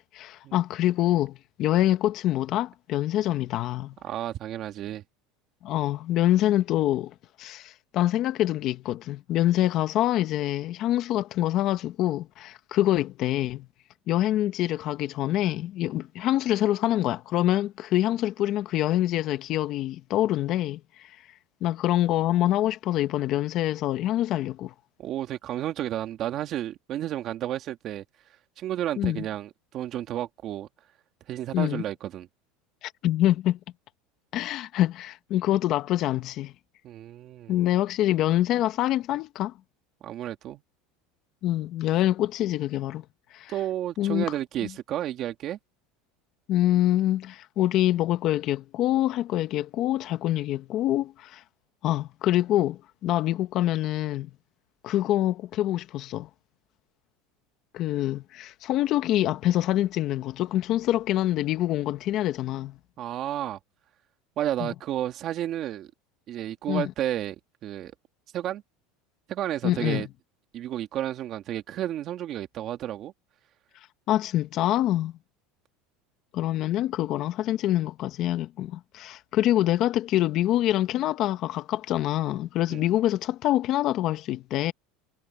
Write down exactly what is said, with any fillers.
아, 그리고 여행의 꽃은 뭐다? 면세점이다. 아, 당연하지. 어, 면세는 또, 난 생각해둔 게 있거든. 면세 가서 이제 향수 같은 거 사가지고, 그거 있대. 여행지를 가기 전에 여- 향수를 새로 사는 거야. 그러면 그 향수를 뿌리면 그 여행지에서의 기억이 떠오른대. 나 그런 거 한번 하고 싶어서 이번에 면세에서 향수 사려고. 오, 되게 감성적이다. 난, 난 사실 면세점 간다고 했을 때 친구들한테 응, 그냥 돈 좀 더 받고 대신 사다 응. 줄라 했거든. 그것도 나쁘지 않지. 음, 근데 확실히 면세가 싸긴 싸니까. 아무래도. 응, 여행의 꽃이지, 그게 바로. 또 음, 정해야 될 게 있을까? 얘기할 게? 음, 우리 먹을 거 얘기했고, 할 거 얘기했고, 잘 곳 얘기했고, 아, 그리고 나 미국 가면은 그거 꼭 해보고 싶었어. 그 성조기 앞에서 사진 찍는 거 조금 촌스럽긴 한데 미국 온 건 티내야 되잖아. 아, 맞아. 나 어, 그거 사진을 이제 입고 갈 응, 때 그 세관? 세관에서 응, 되게 응. 이 미국 입관하는 순간 되게 큰 성조기가 있다고 하더라고. 아, 진짜? 그러면은 그거랑 사진 찍는 것까지 해야겠구만. 그리고 내가 듣기로 미국이랑 캐나다가 가깝잖아. 그래서 음. 미국에서 차 타고 캐나다도 갈 수 있대.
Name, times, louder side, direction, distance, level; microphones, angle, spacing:
voice 1, 0.1-3.9 5.6-13.7 14.1-20.8 21.6-24.7 29.0-29.2 31.5-31.8 32.8-33.6 34.3-36.5 37.5-39.5 41.4-43.0 43.3-43.5 44.0-44.2 44.6-44.7 46.5-51.4 51.8-54.3 54.8-56.3 57.7-62.8 64.6-64.7 66.7-66.9 69.6-70.0 74.1-75.1 76.3-84.7, left 13 dB, 45° left, 1.5 m, -25 dB
voice 2, 4.0-5.0 25.0-28.0 28.6-30.7 31.3-32.3 36.8-37.6 40.0-40.6 43.5-45.6 63.0-63.6 64.4-65.9 66.3-67.4 67.6-67.9 68.3-68.6 69.3-70.1 70.5-73.1 82.7-82.8, right 12 dB, 40° right, 2.3 m, -32 dB
supercardioid pair, 135°, 0 cm